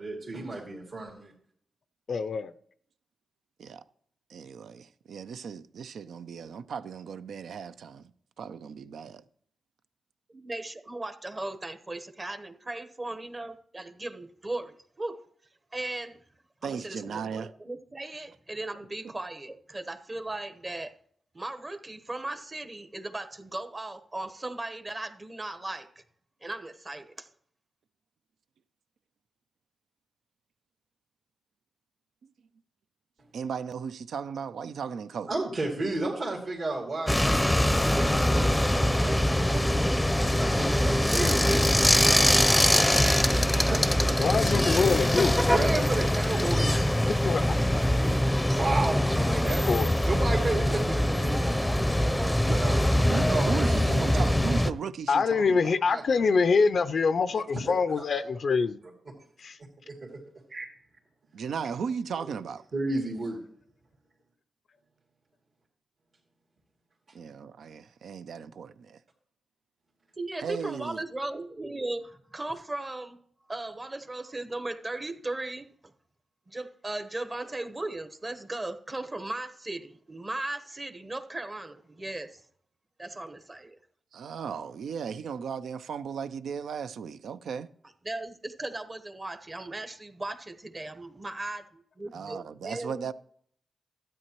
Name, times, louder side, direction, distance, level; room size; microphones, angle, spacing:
voice 1, 0.0-1.3 35.3-42.5 43.3-44.2 45.5-46.7 47.3-49.7 50.0-52.8 53.1-53.5 53.9-54.2 55.9-56.3 57.5-58.2 59.9-60.2 60.5-60.7 62.2-62.4 62.7-63.4, right 2 dB, 60° right, 2.3 m, -34 dB
voice 2, 2.1-2.5 44.2-45.3 47.2-47.6 49.7-49.9 55.1-58.8 59.4-59.6, left 5 dB, 65° left, 0.4 m, -25 dB
voice 3, 4.3-8.1 8.4-9.2 16.6-17.5 19.0-19.1 33.3-35.4 50.0-50.1 52.5-52.6 52.9-55.8 61.3-62.6 67.1-69.0 70.4-71.0 84.1-87.7 92.1-93.1, right 6 dB, 80° right, 0.4 m, -36 dB
voice 4, 10.3-15.2 15.7-16.2 16.6-20.9 21.3-25.9 26.4-27.3 70.2-73.2 73.5-75.7 76.5-82.4 83.0-83.7 88.0-93.1, right 2 dB, 35° right, 1.0 m, -37 dB
sound 1, 37.1-54.7, left 1 dB, 10° left, 0.6 m, -23 dB
12.5 x 8.7 x 3.0 m
supercardioid pair, 50°, 0 cm